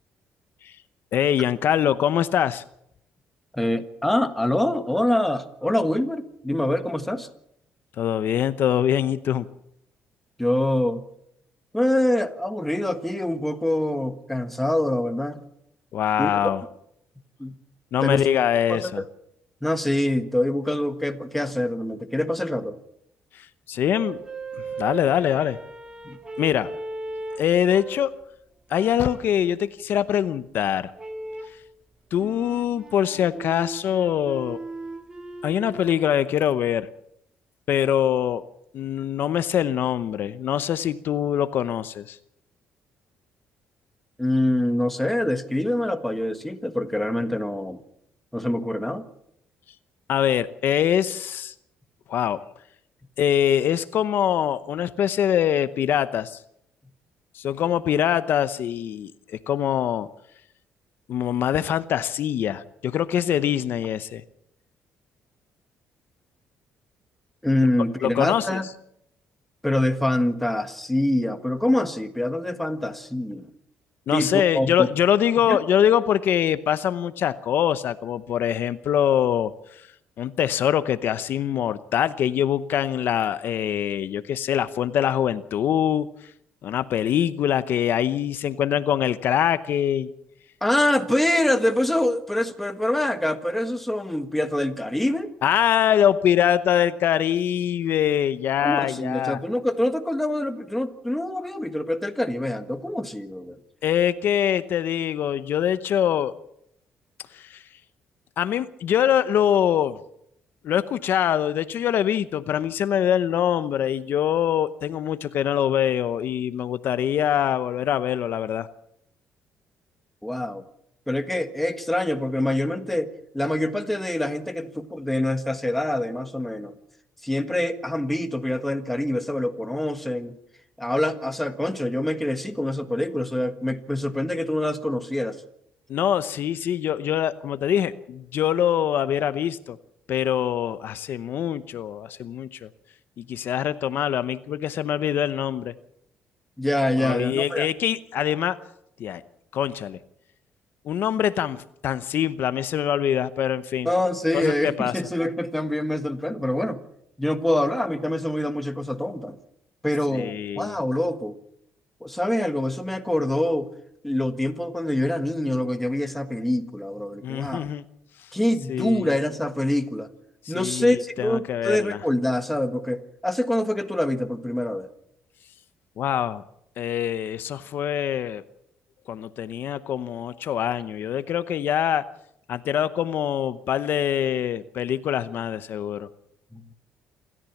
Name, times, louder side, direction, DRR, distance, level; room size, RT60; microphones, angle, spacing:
voice 1, 1.1-2.6 8.0-9.5 15.9-16.6 17.9-19.0 23.3-24.2 24.6-25.6 26.4-26.7 27.4-28.1 28.7-30.9 32.1-34.6 35.4-36.9 37.7-38.4 38.7-42.2 50.1-51.5 52.1-52.4 53.2-56.4 57.3-60.1 61.1-64.2 68.0-68.6 74.1-79.9 80.2-86.3 86.6-90.1 95.4-99.4 103.8-106.3 107.3-107.6 108.4-110.0 110.6-118.7 135.9-139.8 140.1-142.7 143.2-145.7 147.0-148.6 149.0-149.2 149.5-150.0 150.8-153.9 154.3-154.9 160.1-160.8 167.2-167.8 168.2-168.3 168.7-169.1 170.4-172.0 176.0-176.4 176.8-178.4 179.1-182.1 182.5-186.1, left 10 dB, 60° left, 13 dB, 0.9 m, -24 dB
voice 2, 3.5-7.3 10.4-11.0 11.7-15.4 16.2-16.4 17.4-17.6 18.0-18.2 18.7-19.0 19.6-22.8 26.0-26.2 44.2-47.8 48.3-49.0 67.4-68.7 69.6-73.4 74.1-74.9 75.5-75.6 90.6-95.3 98.6-103.6 120.2-120.6 121.1-126.7 127.2-130.4 130.8-135.4 146.6-147.7 153.8-156.8 157.2-159.4 159.8-161.4 162.0-163.7 164.0-167.6 168.3-170.1 170.5-174.9 186.5-186.6, left 1 dB, 5° left, 7 dB, 1.5 m, -25 dB
sound 1, 23.9-28.1 28.7-29.3 30.9-31.6 32.2-36.1, right 2 dB, 20° right, 1.7 m, -37 dB
27.0 x 14.0 x 7.2 m, 0.75 s
cardioid pair, 140°, 4 cm